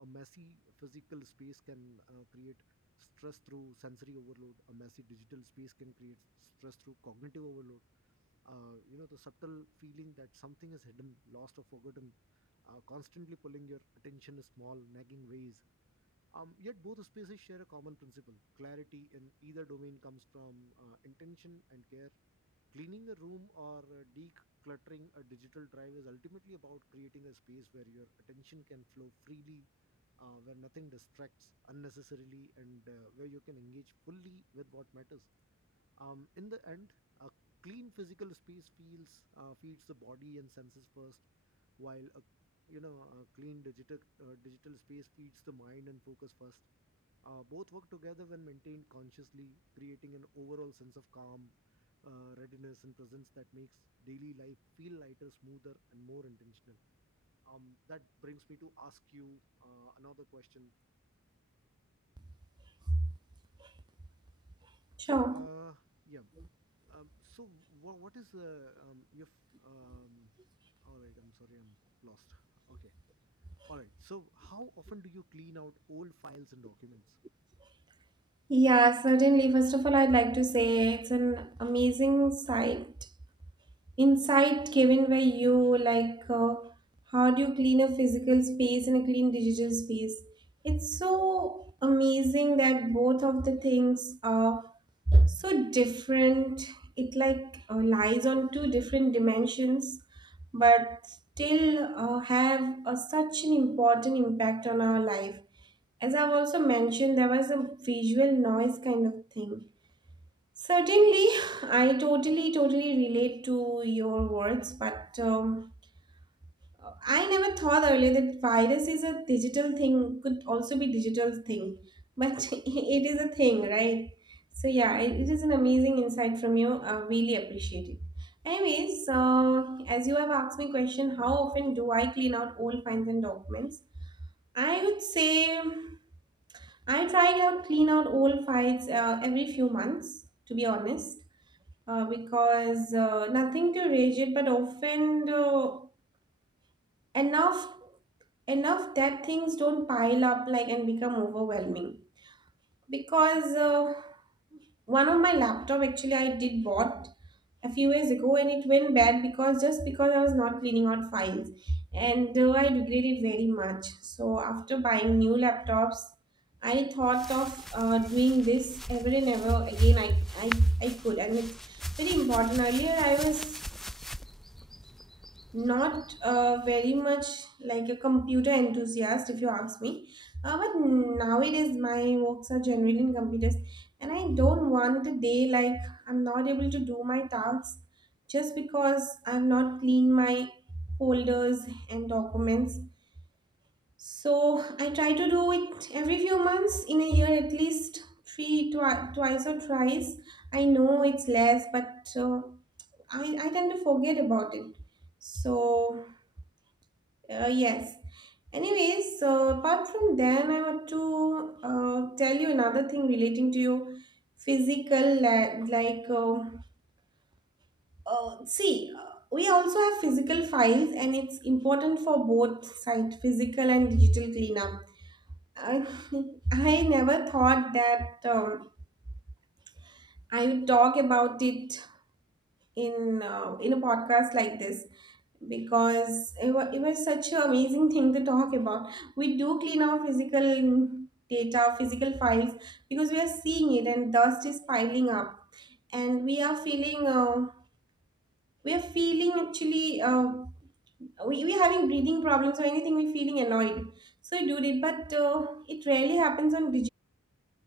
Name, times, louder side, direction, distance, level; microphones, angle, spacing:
voice 1, 0.0-2.6 3.0-7.8 8.4-12.1 12.6-15.6 16.3-22.1 22.7-29.7 30.2-35.3 36.0-37.3 37.6-41.2 41.8-42.2 42.7-46.6 47.2-51.5 52.0-56.8 57.4-60.7 65.0-66.3 66.9-70.3 70.8-71.8 72.0-72.4 72.7-72.9 73.7-77.2, right 2 dB, 60° right, 3.3 m, -52 dB
voice 2, 65.0-65.3 78.5-82.9 84.0-86.7 87.1-90.3 90.6-94.7 95.1-100.0 100.5-101.0 101.4-105.4 106.0-109.7 110.6-115.7 116.8-121.8 122.2-124.1 124.6-128.0 128.4-133.8 134.5-136.0 136.9-140.2 140.5-141.2 141.9-145.9 147.1-147.9 148.5-152.0 152.9-154.2 154.9-157.1 157.6-166.1 166.6-173.6 175.5-187.7 188.3-190.6 191.0-192.9 194.0-202.6 203.1-204.7 205.2-206.1 207.3-214.0 214.5-216.6 218.1-224.9 225.6-228.7 230.3-231.9 232.8-235.1 235.4-245.7 245.9-247.5 248.6-250.5 251.0-253.9 254.3-256.9, right 3 dB, 20° right, 0.5 m, -27 dB
sound 1, 167.0-177.0, equal, ahead, 1.9 m, -42 dB
head